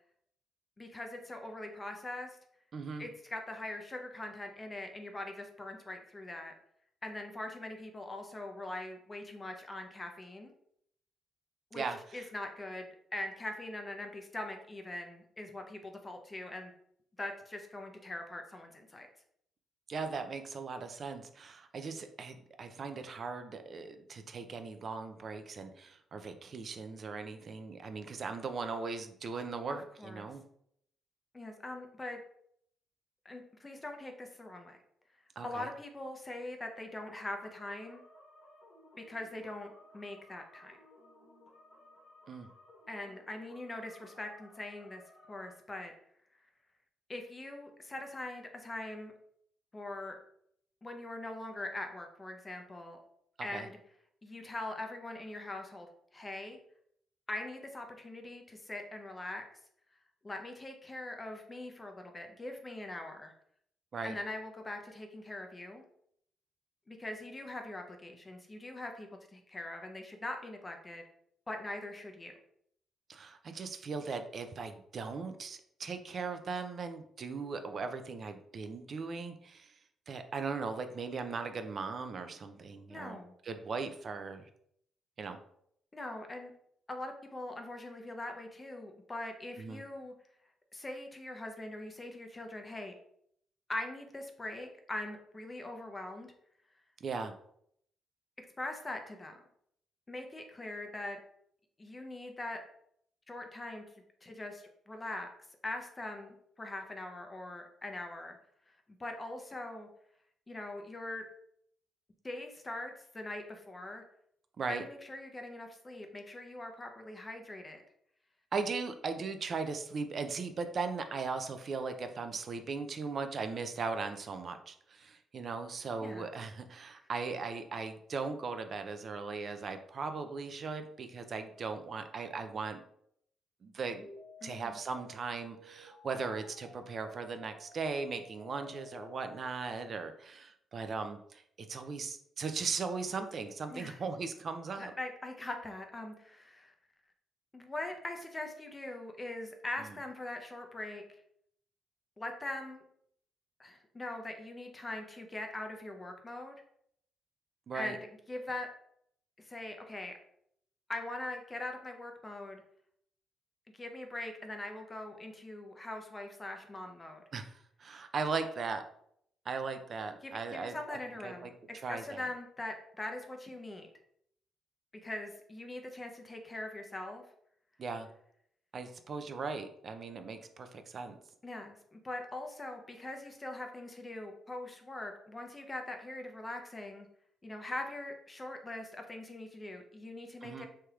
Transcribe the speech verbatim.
because it's so overly processed, Mhm. it's got the higher sugar content in it, and your body just burns right through that. And then far too many people also rely way too much on caffeine, which Yeah. is not good, and caffeine on an empty stomach even is what people default to, and that's just going to tear apart someone's insides. Yeah, that makes a lot of sense. I just I I find it hard, uh, to take any long breaks and or vacations or anything. I mean, because 'cause I'm the one always doing the Of work, you course. know? Yes, um, but and please don't take this the wrong way. A lot of Okay. people say that they don't have the time because they don't make that time. Mm. And I mean you no disrespect in saying this, of course, but if you set aside a time for when you are no longer at work, for example, and Okay. you tell everyone in your household, hey, I need this opportunity to sit and relax. Let me take care of me for a little bit. Give me an hour, and then Right. I will go back to taking care of you because you do have your obligations. You do have people to take care of, and they should not be neglected, but neither should you. I just feel that if I don't take care of them and do everything I've been doing, that I don't know, like, maybe I'm not a good mom or something, or No, good wife or, you know. no. And a lot of people unfortunately feel that way too. But if Mhm. you say to your husband or you say to your children, hey, I need this break, I'm really overwhelmed, Yeah. express that to them. Make it clear that you need that short time to, to just relax. Ask them for half an hour or an hour. But also, you know, your day starts the night before. Try to Right. make sure you're getting enough sleep. Make sure you are properly hydrated. I do I do try to sleep and see, but then I also feel like if I'm sleeping too much, I missed out on so much, you know? So Yeah. I I I don't go to bed as early as I probably should because I don't want I I want the to have hmm some time, whether it's to prepare for the next day, making lunches or whatnot, or but um it's always so it's just always something. Something Yeah. always comes up. I, I got that. Um, what I suggest you do is ask Mm. them for that short break. Let them know that you need time to get out of your work mode Right. and give that, say, okay, I want to get out of my work mode, give me a break, and then I will go into housewife slash mom mode. I like that. I like that. Give, I give I yourself I that think I'd interim. like to try Express to that. them that that is what you need because you need the chance to take care of yourself. Yeah. I suppose you're right. I mean, it makes perfect sense. Yes, but also because you still have things to do post work, once you've got that period of relaxing, you know, have your short list of things you need to do. You need to make it Mhm.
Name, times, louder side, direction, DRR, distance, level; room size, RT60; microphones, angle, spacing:
voice 1, 0.8-2.4 3.0-6.5 7.0-10.5 11.7-11.8 12.1-16.7 17.2-19.1 29.7-30.3 31.3-32.2 33.2-34.8 35.4-38.0 39.0-40.8 42.9-45.0 45.3-45.9 47.1-49.1 49.7-50.2 50.8-53.0 53.4-53.7 54.2-55.9 56.1-56.6 57.3-59.4 60.2-63.3 64.0-65.8 66.9-71.0 71.5-72.3 82.9-83.3 85.9-86.5 86.9-90.1 90.7-92.9 93.7-96.3 98.4-99.4 100.1-101.2 101.8-102.6 103.3-103.8 104.2-105.3 105.6-108.4 109.0-109.9 110.5-111.3 112.2-114.0 114.7-117.8 126.0-126.3 134.4-134.8 143.7-144.0 144.8-146.7 147.5-151.0 152.2-152.8 153.6-156.5 157.7-158.0 158.3-158.7 159.4-160.2 160.9-162.6 163.7-167.2 170.2-173.9 175.0-177.2 181.4-187.1 187.4-190.7, left 2 dB, 20° left, 4 dB, 0.5 m, -42 dB
voice 2, 2.7-3.1 11.7-12.2 19.9-30.4 35.4-35.7 42.3-42.5 53.4-53.7 63.9-64.2 73.1-79.7 80.1-83.2 83.4-84.5 85.2-85.4 89.6-89.8 97.0-97.3 114.6-114.8 118.5-132.8 133.6-134.1 134.4-144.9 157.7-158.0 167.3-168.8 169.5-171.5 171.8-172.3 177.8-178.1 178.7-181.2 190.4-190.7, right 4 dB, 50° right, 8 dB, 0.4 m, -38 dB
sound 1, 37.4-45.5, left 1 dB, 65° left, 0.7 m, -59 dB
sound 2, 134.0-139.9, left 2 dB, 15° right, 1.4 m, -54 dB
3.2 x 2.9 x 2.3 m, 0.69 s
cardioid pair, 90°, 0 cm